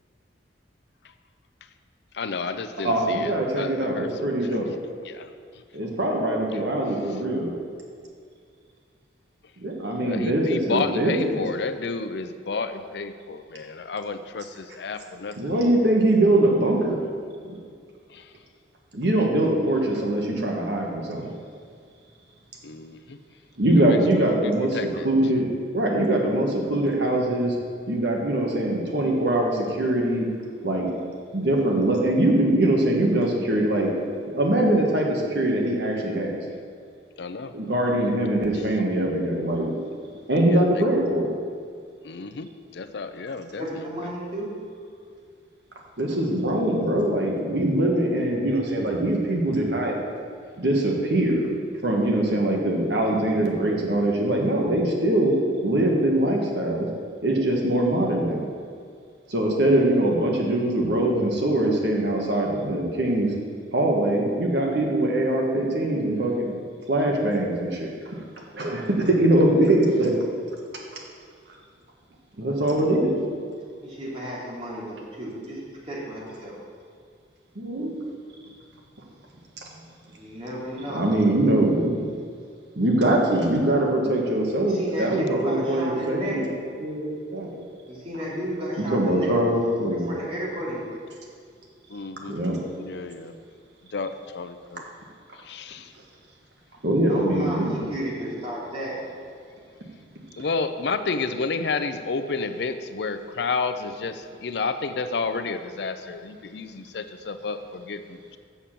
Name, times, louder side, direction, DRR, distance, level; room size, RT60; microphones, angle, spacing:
voice 1, 2.1-4.6 5.0-5.3 6.5-6.7 10.0-15.6 18.1-18.3 22.6-23.2 23.8-25.1 37.2-37.5 37.9-38.1 38.5-38.7 40.5-40.9 42.0-43.8 78.4-78.5 85.7-85.9 91.9-92.4 92.8-93.3 93.9-94.8 95.3-95.9 100.4-108.4, left 4 dB, 65° left, 10 dB, 0.5 m, -31 dB
voice 2, 2.8-4.7 5.7-7.5 9.6-11.4 15.4-17.0 17.4-17.5 18.9-21.3 23.6-27.5 27.9-30.3 30.6-30.9 31.3-33.9 34.3-36.3 37.5-39.8 40.3-41.3 46.0-50.0 50.6-51.5 51.8-55.3 55.6-56.9 57.2-58.4 59.3-63.3 63.7-66.6 66.9-67.9 68.5-70.1 72.4-73.2 77.5-77.9 80.9-82.1 82.7-86.5 86.8-87.6 88.8-90.1 92.3-92.6 96.8-97.9, right 1 dB, 65° right, 0 dB, 1.4 m, -22 dB
voice 3, 43.8-44.5 73.8-76.6 80.1-81.0 84.7-86.4 87.9-89.7 90.1-90.8 97.0-99.0, right 1 dB, 30° right, -6 dB, 2.8 m, -33 dB
7.2 x 6.9 x 7.4 m, 2.2 s
head